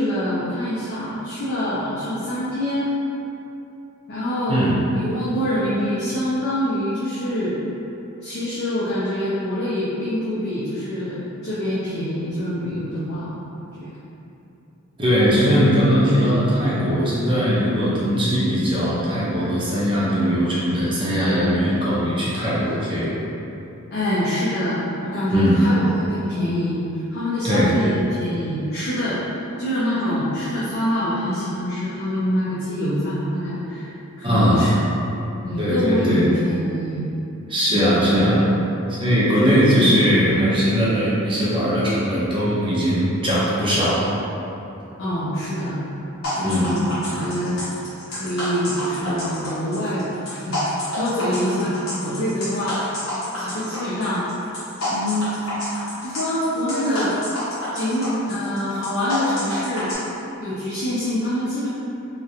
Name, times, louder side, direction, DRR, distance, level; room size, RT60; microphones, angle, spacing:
voice 1, 0.0-2.9 4.1-7.5 8.2-13.4 13.8-13.9 23.9-26.8 27.1-34.8 35.4-37.1 39.4-40.0 45.0-45.8 46.3-47.5 48.1-50.6 51.0-54.2 54.9-55.6 56.0-57.1 57.7-59.9 60.4-61.7, equal, 50° left, -9 dB, 0.5 m, -25 dB
voice 2, 4.5-4.8 15.0-23.1 25.3-25.7 27.4-27.7 34.2-34.7 35.6-36.3 37.5-38.4 38.9-44.1 46.4-46.9, equal, 25° right, -9 dB, 0.6 m, -19 dB
sound 1, 46.2-59.9, left 1 dB, 70° left, 1.0 m, -29 dB
3.0 x 2.4 x 2.8 m, 2.8 s
head